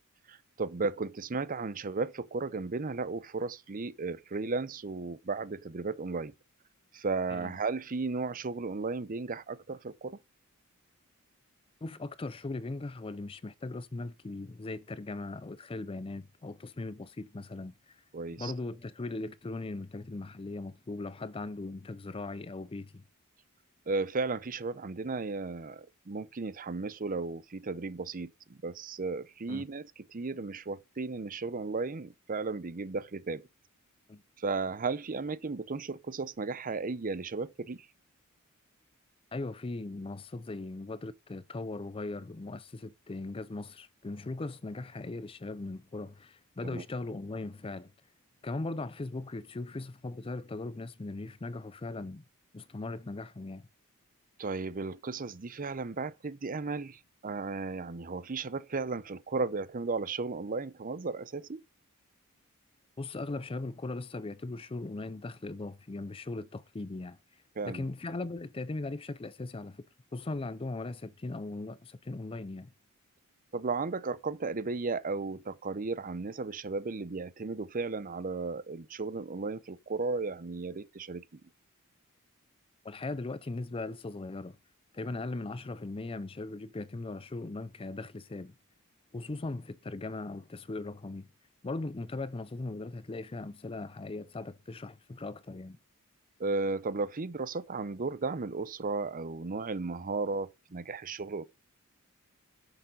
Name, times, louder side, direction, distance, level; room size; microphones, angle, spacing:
voice 1, 0.3-6.3 6.9-10.2 18.1-18.5 23.9-29.8 30.1-33.5 34.4-37.9 46.6-46.8 54.4-61.6 67.6-67.8 73.5-81.4 96.4-101.4, right 3 dB, 40° right, 0.6 m, -35 dB
voice 2, 11.8-18.0 18.4-23.0 29.5-29.6 34.1-34.2 39.3-47.9 48.4-52.2 52.5-53.7 63.0-67.2 67.6-69.9 70.1-72.7 82.8-84.6 84.9-88.5 89.1-91.3 91.6-95.8, left 2 dB, 25° left, 0.5 m, -39 dB
10.0 x 6.8 x 5.4 m
head